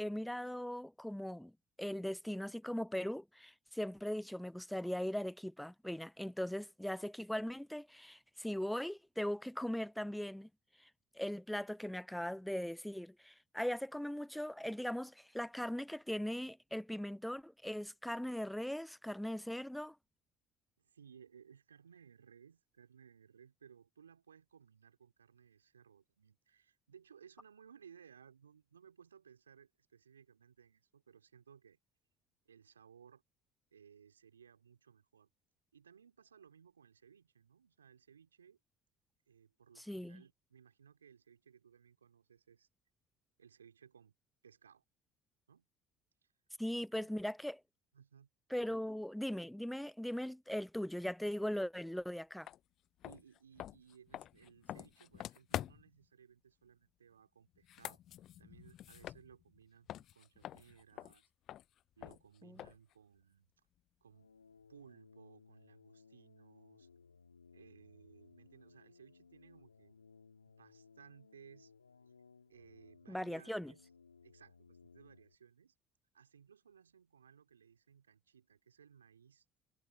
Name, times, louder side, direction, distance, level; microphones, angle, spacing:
voice 1, 0.0-1.5 1.8-10.5 10.8-10.9 11.1-20.0 39.8-40.2 46.6-47.6 48.5-52.5 62.4-62.6 73.1-73.7, equal, 5° left, 0.4 m, -39 dB
voice 2, 20.8-31.8 32.5-33.2 33.7-35.3 35.7-38.6 39.3-42.7 43.4-44.2 44.4-44.8 45.5-45.7 46.9-47.2 47.9-48.3 48.7-49.0 53.0-58.0 58.4-61.2 62.0-63.5 64.0-64.3 64.7-66.9 67.5-70.0 70.4-71.7 72.5-73.8 74.2-75.7 76.1-79.5, right 7 dB, 85° right, 3.6 m, -61 dB
sound 1, 52.4-52.6 53.0-56.0 57.5-59.6 59.9-62.9, left 12 dB, 55° left, 0.6 m, -46 dB
sound 2, 64.1-75.4, left 5 dB, 90° left, 2.4 m, -63 dB
figure-of-eight pair, 55°, 0 cm